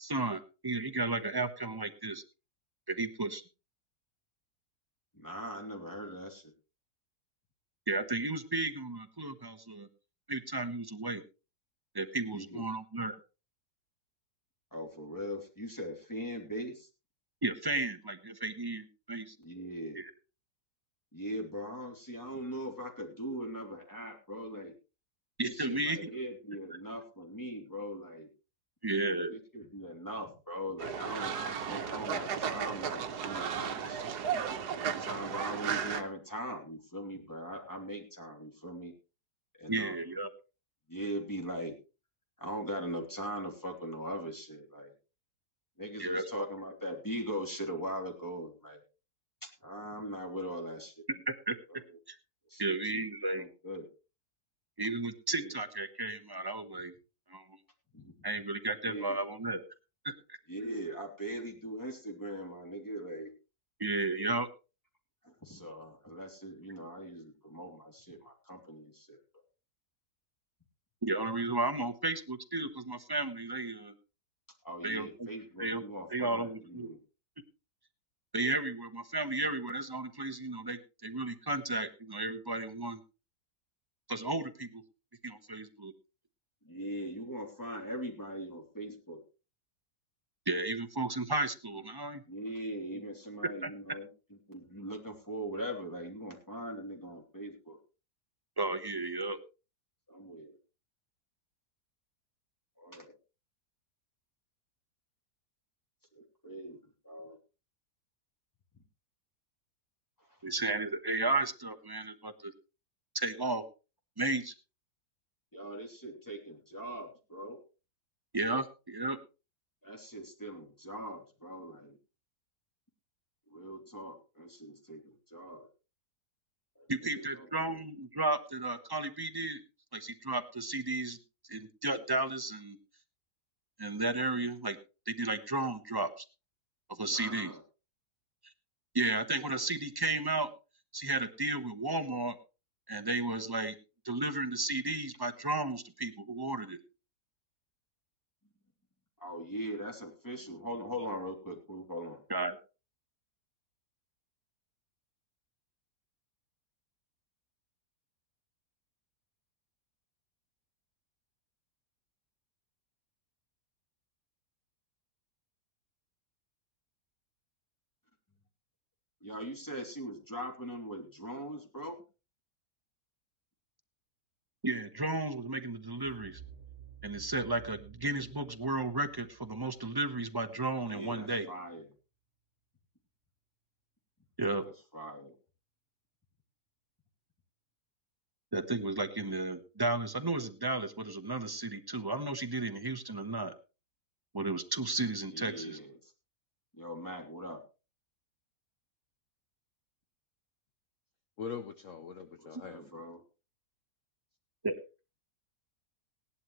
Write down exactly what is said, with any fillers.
son, he, he got like an app kind of like this that he puts. Nah, I never heard of that shit. Yeah, I think it was big on uh, Clubhouse. Uh, maybe time he was away, that people was going over there. Oh, for real? You said fan base? Yeah, fan, like F A N base. Yeah. yeah. Yeah, bro. I don't see. I don't know if I could do another app, bro. Like, yeah, me. Like, it'd be enough for me, bro. Like, yeah, this could be enough, bro. Like, I don't, I don't, I don't having time. You feel me? But I, I make time. You feel me? And, yeah, um, yeah. Yeah, it'd be like, I don't got enough time to fuck with no other shit. Like, niggas yeah. was talking about that Bigo shit a while ago. Like, I'm not with all that shit. Yeah, me, like, good. Even with TikTok that came out, I was like, um, I ain't really got that yeah. vibe on that. Yeah, I barely do Instagram, my nigga. Like, yeah, yo. So, unless it, you know, I usually promote my shit, my company and shit. But. Yeah, the only reason why I'm on Facebook still because my family, they, uh, oh, they, yeah, Facebook, they, they, they all over the They everywhere. My family everywhere. That's the only place, you know, they, they really contact, you know, everybody in one. Plus older people be on Facebook. Yeah, you're going to find everybody on Facebook. Yeah, even folks in high school, man. Yeah, even somebody, you know, you looking for whatever. Like, you're going to find a nigga on Facebook. Oh, yeah, yeah. Somewhere. All right. So crazy. They're saying it's the A I stuff, man, is about to take off major. Yo, this shit taking jobs, bro. Yeah, yeah. That shit stealing jobs, bro. Like, real talk. That shit is taking jobs. You peeped that drone drop that uh, Cardi B did? Like, she dropped the C Ds in Dallas and and that area. Like, they did like drone drops of her C Ds. Yeah, I think when her C D came out, she had a deal with Walmart, and they was like delivering the C Ds by drones to people who ordered it. Oh yeah, that's official. Hold on, hold on, real quick, hold on. Got it. Yo, you said she was dropping them with drones, bro? Yeah, drones was making the deliveries. And it set like a Guinness Books World Record for the most deliveries by drone in yeah, one day. Fire. Yeah. That's fire. That thing was like in the Dallas. I know it's in Dallas, but it's another city too. I don't know if she did it in Houston or not. But it was two cities in yeah. Texas. Yo, Mac, what up? What up with y'all? What up with y'all? Hey, bro. Yeah.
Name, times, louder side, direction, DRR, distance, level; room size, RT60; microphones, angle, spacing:
voice 1, 0.0-2.2 2.9-3.4 7.9-9.9 10.3-11.2 11.9-13.2 17.4-19.3 19.9-20.1 25.4-26.1 28.8-29.3 39.7-40.3 46.0-46.5 51.3-51.5 52.1-52.2 52.6-53.4 54.8-56.9 57.3-57.5 58.2-59.6 63.8-64.5 71.0-73.9 74.8-75.3 75.6-75.8 76.1-76.9 78.3-83.0 84.1-84.8 85.2-85.9 90.5-92.2 93.6-93.7 98.6-99.4 110.4-112.5 113.1-113.6 114.2-114.5 118.3-119.2 126.9-129.6 129.9-131.2 131.5-132.8 133.8-134.8 135.1-136.2 136.9-137.5 138.9-140.5 140.9-142.4 142.9-143.8 144.0-146.8 152.3-152.6 174.6-176.4 177.0-181.5 184.4-184.6 188.5-193.5 194.3-195.8 204.6-204.7, right 2 dB, 20° right, 8 dB, 0.8 m, -33 dB
voice 2, 5.1-6.5 12.3-12.6 14.7-16.9 19.4-20.0 21.1-24.7 25.4-28.3 29.3-34.1 34.7-38.9 39.6-40.0 40.9-41.8 42.4-44.9 45.8-48.8 49.4-50.9 51.7-51.8 52.5-52.6 52.9-53.0 53.4-53.9 55.4-55.5 57.9-58.1 58.9-59.2 60.5-63.3 65.2-69.2 74.6-77.0 86.6-89.2 92.3-94.1 94.5-97.8 100.1-100.6 102.8-103.2 106.1-106.8 107.0-107.4 110.3-110.4 115.5-117.6 119.8-122.0 123.5-125.7 126.8-127.8 137.0-137.6 149.2-152.2 169.2-171.9 180.8-181.9 184.6-185.3 195.3-196.1 196.7-197.6 202.4-203.2, equal, 10° left, 1 dB, 3.1 m, -41 dB
Fowl, 30.8-36.0, right 7 dB, 75° right, 1.5 m, -34 dB
sound 1, 176.0-180.9, right 9 dB, 50° right, 1.9 m, -53 dB
voice 3, 201.4-203.0, left 7 dB, 55° left, 9 dB, 1.1 m, -42 dB
17.5 x 11.5 x 3.1 m, 0.31 s
omnidirectional pair, 1.7 m